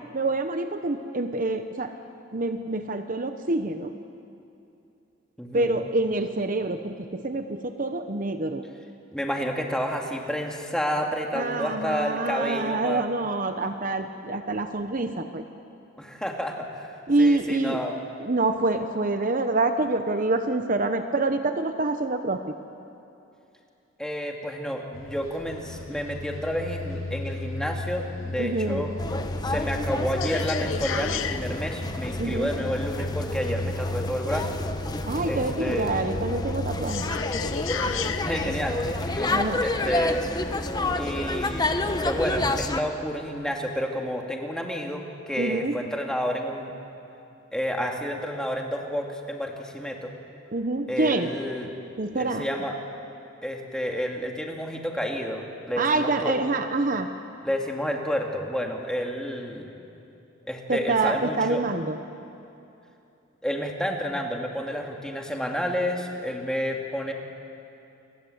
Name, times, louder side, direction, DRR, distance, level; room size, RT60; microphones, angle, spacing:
voice 1, 0.1-1.9 2.3-3.9 5.5-8.6 11.3-15.4 17.1-17.8 18.2-22.5 28.4-28.8 32.2-32.5 35.0-37.1 39.3-39.6 45.4-45.8 50.5-51.3 52.0-52.5 55.8-57.1 60.7-62.0, right 2 dB, 40° right, 7 dB, 0.9 m, -26 dB
voice 2, 5.4-5.8 9.1-13.0 16.0-16.9 17.2-18.0 24.0-28.9 29.4-34.6 35.2-35.9 38.2-38.8 39.1-40.2 40.9-41.7 42.0-46.7 47.5-50.1 50.9-51.7 52.2-52.8 53.4-56.4 57.4-59.7 60.5-61.6 63.4-67.1, equal, 5° left, 1 dB, 2.3 m, -30 dB
sound 1, 24.9-39.2, left 3 dB, 80° left, 1.0 m, -33 dB
sound 2, 28.9-37.2, left 1 dB, 75° right, 6.4 m, -48 dB
sound 3, 29.0-42.8, left 2 dB, 20° left, 1.0 m, -30 dB
28.0 x 21.5 x 8.0 m, 2.8 s
head